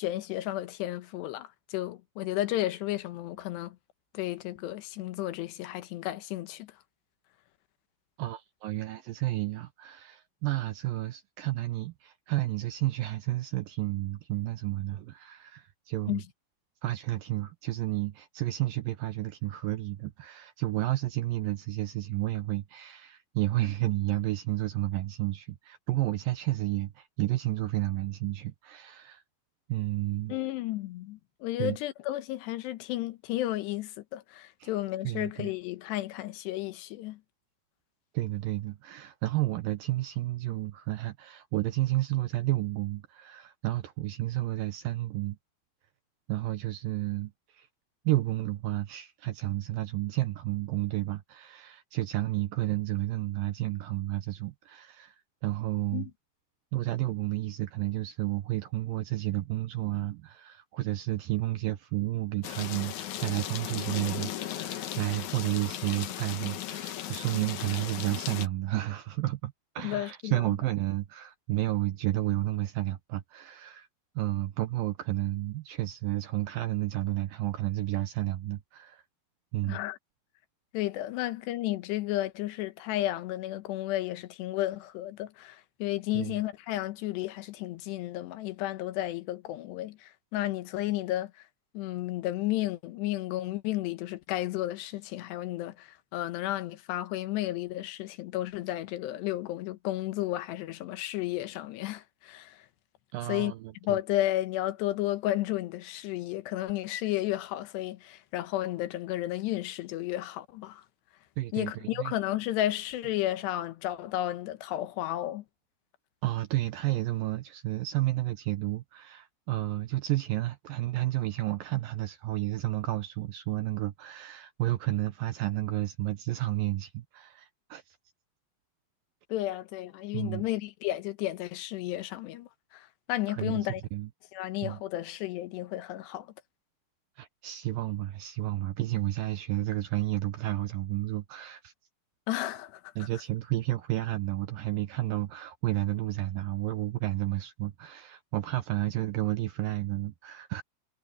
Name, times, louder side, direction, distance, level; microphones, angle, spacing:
voice 1, 0.0-3.8 4.1-6.7 16.1-16.2 30.3-37.2 55.9-56.1 69.8-70.4 79.6-80.0 80.7-91.3 91.7-102.7 103.3-103.5 103.8-110.8 111.5-115.4 129.3-133.8 134.3-136.3 142.3-142.8, left 15 dB, 80° left, 3.2 m, -33 dB
voice 2, 8.2-16.2 16.8-29.2 29.7-30.4 31.6-31.8 34.6-34.7 35.0-35.5 38.1-45.4 46.3-47.7 48.1-55.2 55.4-56.1 56.7-73.9 74.2-79.0 79.5-79.8 81.2-81.3 86.1-86.4 103.1-104.0 111.4-112.1 116.2-127.8 130.1-130.4 133.3-134.1 134.6-134.8 137.2-141.7 143.0-150.6, right 15 dB, 75° right, 2.2 m, -31 dB
sound 1, 62.4-68.5, left 12 dB, 65° left, 1.9 m, -36 dB
omnidirectional pair, 4.8 m